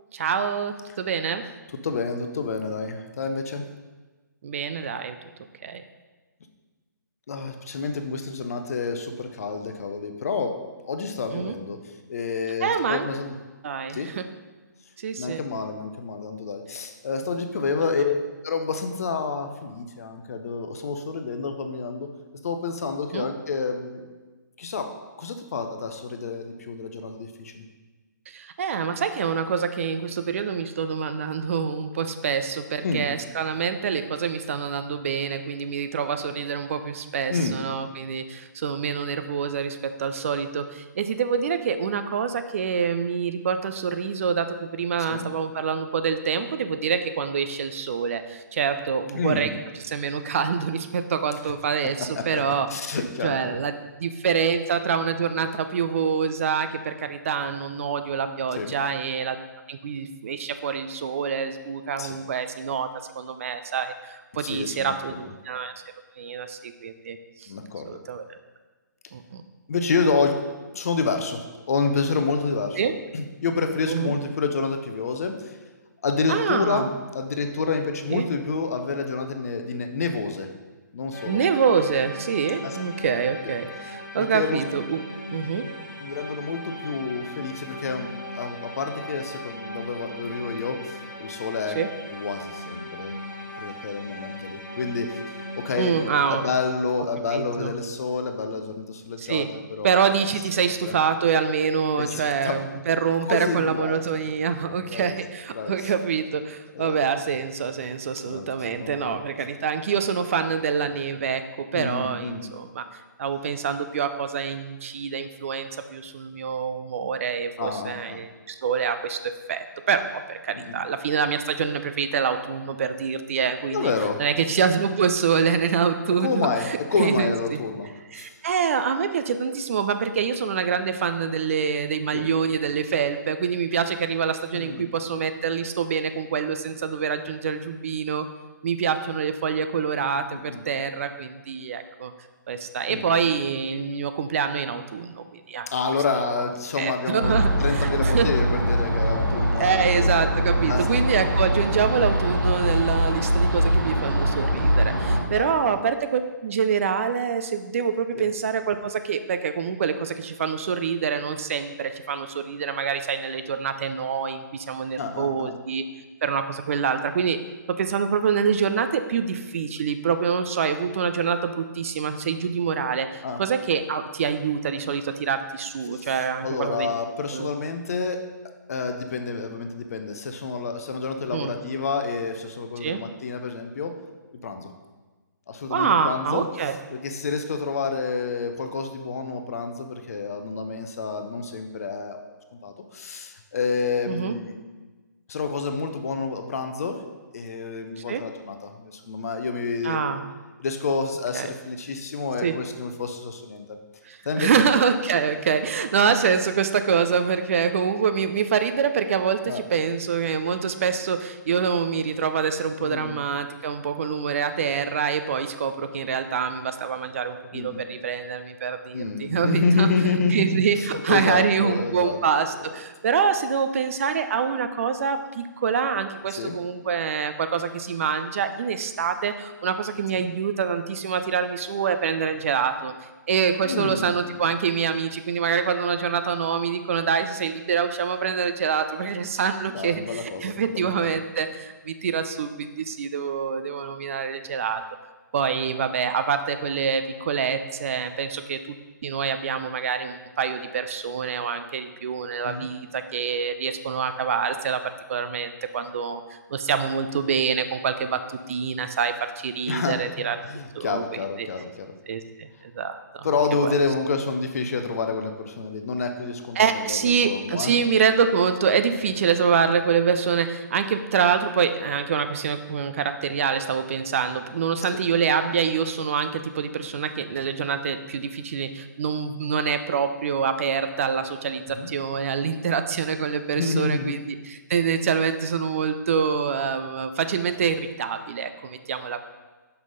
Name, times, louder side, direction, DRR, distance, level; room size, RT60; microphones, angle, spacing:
voice 1, 0.1-1.5 4.4-5.2 5.6-5.8 11.3-11.6 12.6-13.1 13.6-14.2 15.0-15.4 23.1-23.3 28.3-49.5 49.9-52.7 53.2-59.4 59.7-62.9 63.2-65.7 66.2-67.5 67.8-68.2 69.1-69.4 72.8-72.9 73.9-74.1 76.3-76.9 78.1-78.2 81.3-85.0 85.3-85.6 91.8-91.9 95.8-96.5 97.3-97.7 99.2-99.5 99.8-112.8 113.2-123.9 124.2-127.6 128.1-138.3 138.6-142.1 142.5-145.7 146.2-146.5 146.8-148.3 149.6-165.8 166.2-167.4 167.7-176.9 177.3-177.5 181.3-181.5 182.8-183.0 185.7-186.8 194.1-194.3 198.1-198.2 199.8-200.2 201.3-201.4 202.4-202.6 204.1-219.9 220.3-232.9 233.3-244.8 245.3-248.6 249.0-254.8 255.1-260.4 260.7-261.0 261.4-261.5 262.1-263.3 263.6-263.7 266.6-289.2, right 6 dB, 45° right, 10 dB, 0.5 m, -25 dB
voice 2, 1.8-3.6 7.3-10.5 10.9-11.8 12.1-13.4 13.9-14.1 15.2-18.1 18.4-22.1 22.4-24.1 24.6-24.9 25.2-27.6 32.8-33.0 37.3-37.6 45.1-45.3 49.1-49.5 52.1-52.4 52.7-53.4 58.5-58.8 62.0-62.2 64.4-65.3 67.5-68.0 69.7-70.4 70.7-75.5 76.0-76.9 77.1-80.5 80.9-81.4 82.6-82.8 83.4-83.5 84.2-84.6 86.0-91.8 92.1-93.1 93.6-95.2 95.6-99.9 100.5-100.9 102.0-102.6 103.3-104.0 104.9-105.2 105.5-105.8 106.7-107.0 108.2-109.2 111.7-112.4 117.6-118.2 120.5-120.8 123.7-124.2 126.2-127.9 128.1-128.3 132.1-132.3 134.5-134.9 140.3-140.6 142.9-143.3 145.7-150.1 150.6-150.9 155.3-155.8 158.1-158.3 165.0-165.6 173.2-173.4 175.9-176.1 176.4-178.2 178.7-183.9 184.3-184.7 185.5-186.4 186.9-192.2 192.6-194.6 195.3-197.0 197.3-200.0 200.6-203.8 204.2-204.7 209.5-209.6 212.8-213.1 217.5-217.8 218.9-222.2 226.3-226.6 230.1-230.3 233.6-234.4 239.7-241.1 252.4-252.7 259.7-260.0 260.4-261.9 263.2-267.7 274.8-275.0 281.7-281.9 283.5-284.2, left 4 dB, 50° left, 6 dB, 0.7 m, -28 dB
sound 1, 81.1-96.5, left 1 dB, 80° left, 1.2 m, -38 dB
sound 2, 147.2-155.2, equal, 85° right, 1.1 m, -22 dB
6.0 x 5.5 x 3.9 m, 1.3 s
figure-of-eight pair, 135°, 10 cm